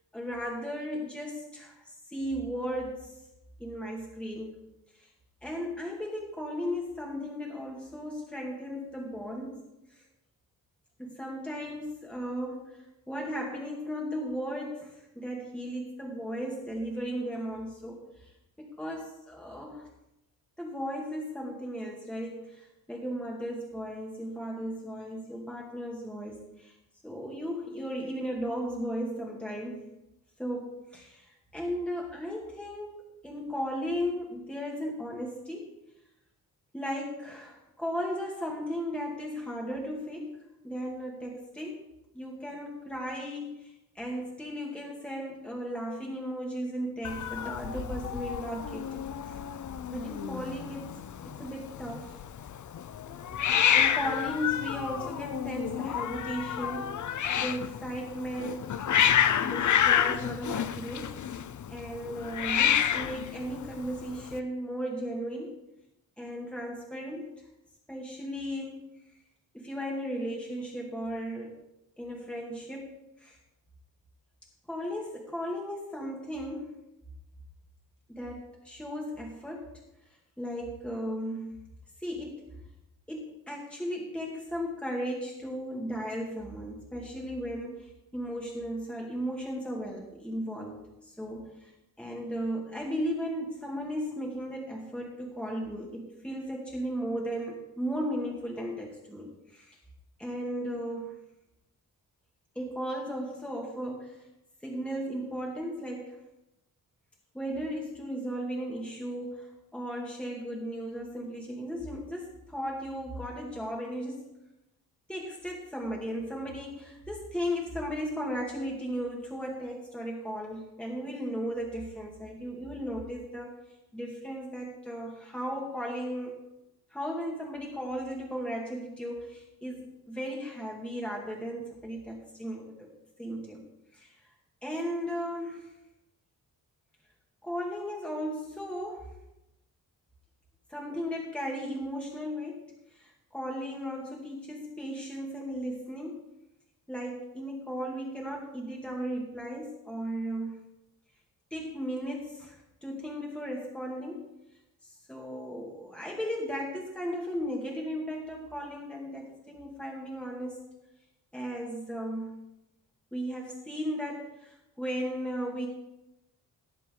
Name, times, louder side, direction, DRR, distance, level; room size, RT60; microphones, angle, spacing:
voice 1, 0.1-3.1 3.6-4.6 5.0-5.1 5.4-10.0 11.0-12.8 13.1-18.3 18.6-19.9 20.6-26.7 27.0-29.8 30.4-35.8 36.7-41.9 42.1-49.4 49.9-52.2 53.4-57.0 57.3-58.8 59.4-61.2 61.7-65.5 66.2-67.4 67.9-68.8 69.5-71.5 72.0-73.4 74.7-76.8 78.1-79.8 80.4-81.6 82.0-82.5 83.1-91.7 92.0-99.8 100.2-101.1 102.6-104.3 104.6-106.2 107.3-114.3 115.1-123.6 123.9-126.4 126.9-132.9 133.2-133.6 133.9-134.1 134.6-135.8 137.4-139.1 140.7-146.3 146.9-150.6 151.5-154.3 154.8-160.7 161.3-162.3 163.1-165.7, equal, 5° left, -2 dB, 2.1 m, -36 dB
Hiss, 47.0-64.4, left 9 dB, 50° left, 0.6 m, -29 dB
18.5 x 7.4 x 3.8 m, 0.91 s
wide cardioid pair, 125°, 37 cm